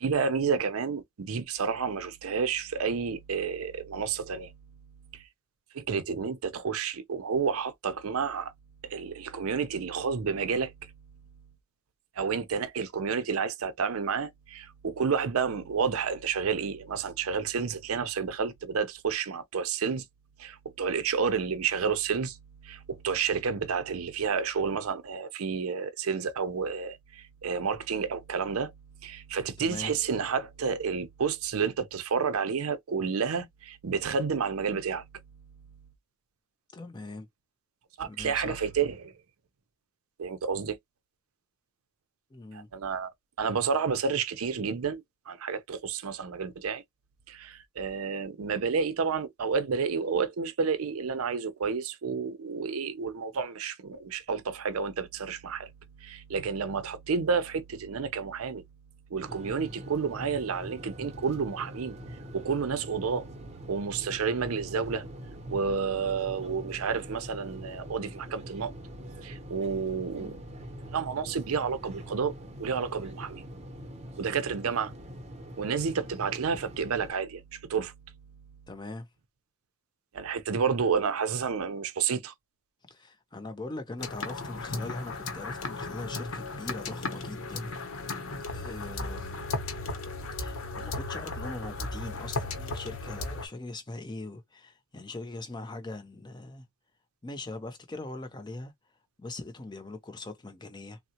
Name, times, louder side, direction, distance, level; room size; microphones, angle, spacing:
voice 1, 0.0-4.5 5.1-5.2 5.7-8.5 8.9-10.7 12.2-20.0 20.4-22.4 22.6-28.7 29.0-35.0 38.0-39.1 40.2-40.8 42.5-43.1 43.4-46.8 47.3-55.7 56.0-58.6 59.1-62.0 62.3-63.3 63.7-65.0 65.5-68.7 69.2-70.4 70.9-72.3 72.6-73.4 74.2-74.9 75.6-77.9 80.1-82.3, right 6 dB, 85° right, 0.5 m, -30 dB
voice 2, 29.6-29.9 36.7-37.3 38.0-38.7 42.3-42.7 70.2-70.4 78.7-79.1 82.9-87.7 88.5-89.5 90.4-96.7 97.2-98.7 99.2-101.0, left 2 dB, 20° left, 0.5 m, -41 dB
sound 1, 59.2-77.1, equal, 30° right, 0.7 m, -43 dB
sound 2, 84.0-93.5, left 3 dB, 75° left, 0.8 m, -35 dB
3.5 x 2.1 x 2.8 m
head